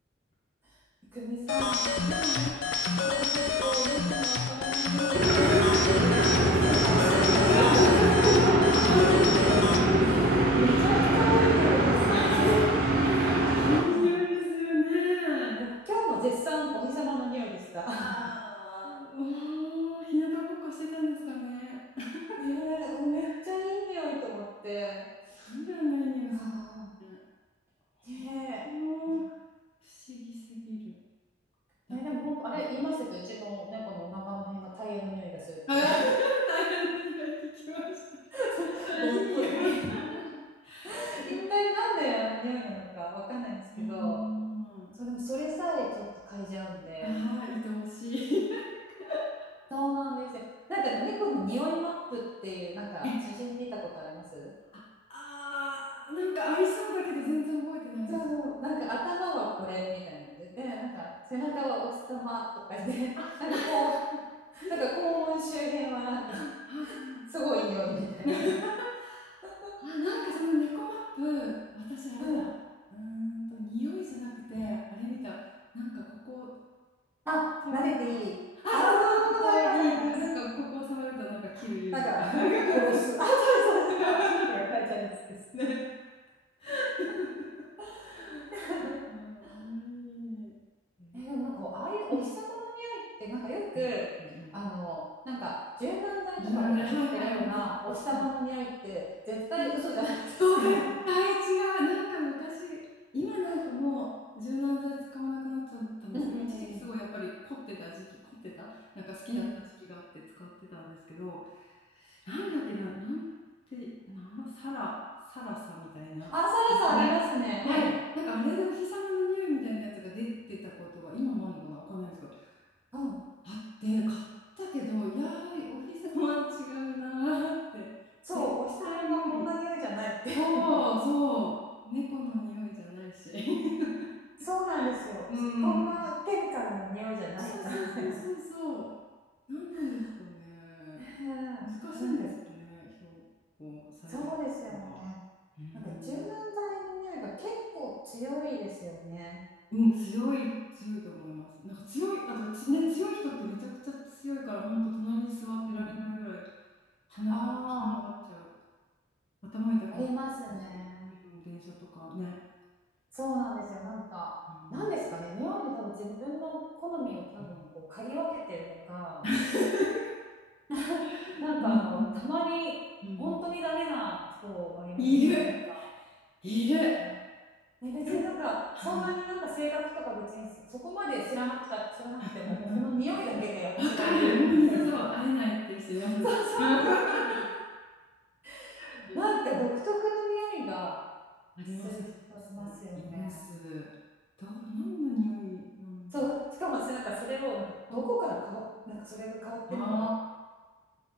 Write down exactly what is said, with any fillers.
強いですよね。今日も絶賛お日様の匂いでした。うおー、日向ぼっこしてたんですかね。ねえ、めっちゃいい匂いと思って。なんであんなに匂いするあのね。ーねもう、不思議すぎる。え、え、でも本当、あれ、言いましたけど、うちの猫のお腹の辺がタイヤの匂いがするっあ、て。大変な匂い聞きました。それいい匂い。一体なんであの匂いなのかわかんないんですうーけど、ん。そう、でもそれさえちょっと嗅いじゃうんで、ああ、愛おしい。そうなんですよ。なんか猫の匂いマップっていう、なんか写真見たことあります？ああ、なんかありそうだけど全然覚えてないです。そうそう、なんか頭はこれみたいなので、で、なんか背中はお日様とかで、なんかこう、なんか肛門周辺はなんかすごい匂いみたいな。あ、なんかその猫マップ、私あれだ。うん。うーんと、匂いじゃなくて、あれ見た。なんかここ、あ、撫でていい。あ、あ、そうそうそうそう、はいはいはいはい。なんかここを触るとなんか切るなんか、とか。なんか殺す。あ、そうそうそう、キーが書いてあるやつですね。かわいい。え、でもなんか、ああいうお日様の匂いって、なんかよく、あの、なんか、柔軟剤とかで入ってるようなお日様の匂いって、絶対嘘じゃないですそう、絶か。対違う。なんか昔、今なんかもう柔軟剤使わなくなっちゃったんでうんすけど、一時期すごいやっぱり凝ってた時期、凝ってた、なんか好きうんうん。うん。だった時期があって使ってたんですけど、なんだっけな、なんて、な、サラ、サラサみたいなあ、サラサありやつね。ますね。はね、い。なんかあれでお日様の匂いみたいなやつが出てたことが今もあるのかなわかんないですけど、うん。あって、買ったけど、いやー、お日様は違うなーって。そう、お日絶対様はこん無理。な匂いじゃないって。そうそう。猫の匂いじゃないし。そうなんですよ。うそんん。なケミカルな匂いじゃないそうから。そうそうそうそう。なんなんですかね。難しいなんんでですかね、標高、再そうですよ現が。ね。うなんか柔軟ん。剤の匂いが結構強いですよね。うん、強い、強いと思います。なんか強い、あと、ちね、強い人ってめちゃくちゃ強いから、ほんと隣に座ってられないぐらい鼻が聞こえなくなっあちゃう。頭痛あ、あくなりますね。る、うん、電車とかね。そうなんですよ。なんか、うなんん。ですかね、妙に多分自分の好みを多分こう嗅ぎ分けてるのか、なんうんかあの、たまにうん。本当にダメな人がいませいん？なる。んか、いる。ね、別になんか、そんなはになんか性格とか別にそこまで知らなくた、知らなくても、その匂いだけでい。わ私かる。もう二度と会えないっていう人います。そうそうそう。なんか独特の匂いがありますす。る気がしますよいまね。す。どう、何の匂いなんそう、しかも私なんかそれをどこからかわ、なんかそれが変わってるのあか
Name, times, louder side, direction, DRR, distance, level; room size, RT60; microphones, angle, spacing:
voice 1, 1.1-2.0 3.1-5.5 5.9-8.7 10.0-12.7 13.9-14.2 15.5-18.3 22.4-25.4 26.3-26.9 28.0-28.7 31.9-36.0 38.3-40.4 40.8-44.2 45.0-47.2 49.7-50.4 50.7-54.5 58.1-64.0 64.5-66.4 66.8-67.0 67.3-68.6 69.4-69.7 72.2-72.4 74.6-74.7 77.3-78.3 78.7-80.2 81.6-81.7 81.9-82.4 82.7-85.1 87.8-89.0 89.4-89.5 91.1-94.1 94.5-96.8 97.1-100.9 103.4-103.5 106.1-106.8 109.3-109.6 116.3-117.9 122.9-123.2 128.2-130.8 131.2-131.3 134.4-135.3 135.6-138.3 139.7-139.8 141.0-141.6 141.9-142.3 144.1-145.2 145.7-149.4 155.7-155.9 157.3-158.0 159.9-161.2 163.1-164.3 164.7-169.2 170.7-172.8 173.2-175.8 177.8-178.6 178.8-184.8 185.9-187.4 188.4-191.0 191.8-193.4 196.1-200.1, equal, 10° right, -8 dB, 0.9 m, -33 dB
sound 1, 1.5-9.8, left 5 dB, 90° left, 0.4 m, -29 dB
voice 2, 2.1-2.6 5.4-5.8 6.1-6.3 7.4-8.5 8.9-9.4 10.6-10.8 11.1-11.3 12.1-15.6 18.0-22.4 25.4-26.5 27.0-27.2 28.1-28.2 28.6-29.2 30.1-31.0 31.9-32.0 32.5-32.6 35.7-37.9 38.9-40.2 40.6-41.7 43.7-44.9 47.0-48.6 49.0-49.2 53.0-53.2 55.1-58.2 63.5-63.8 64.6-64.9 66.3-67.2 68.2-69.3 69.8-72.5 72.9-75.4 75.7-76.5 77.6-77.9 78.6-83.0 84.0-84.6 85.5-85.8 86.6-87.5 88.0-88.5 89.1-90.5 91.0-91.2 92.1-92.2 93.8-93.9 94.2-94.6 96.4-97.5 97.9-98.2 99.6-99.8 100.4-102.8 103.1-104.1 104.3-106.2 106.8-108.1 108.4-108.7 109.0-109.4 109.9-110.0 110.4-111.4 112.3-113.3 113.7-114.9 115.3-116.3 116.9-117.1 117.6-117.8 118.2-122.3 123.5-124.2 124.6-127.9 128.3-128.5 128.8-129.5 130.3-131.5 131.8-134.1 134.7-134.9 135.3-135.9 137.4-138.9 139.5-141.0 141.6-143.2 143.6-144.3 144.7-145.0 145.6-146.3 149.7-153.9 154.2-156.4 157.1-157.5 157.8-158.5 159.5-160.1 161.2-162.3 164.5-164.9 167.4-167.5 169.2-170.1 171.1-172.3 173.0-173.4 175.0-175.9 176.4-177.0 178.1-178.3 178.8-179.1 182.2-183.0 183.3-183.4 183.8-186.3 186.6-187.6 188.8-189.3 191.6-191.9 192.6-193.9 194.4-196.2 197.9-198.0 199.7-200.1, left 1 dB, 30° left, -5 dB, 0.6 m, -32 dB
sound 2, 5.1-13.8, right 1 dB, 50° right, 0.6 m, -23 dB
3.6 x 2.9 x 3.7 m, 1.3 s
head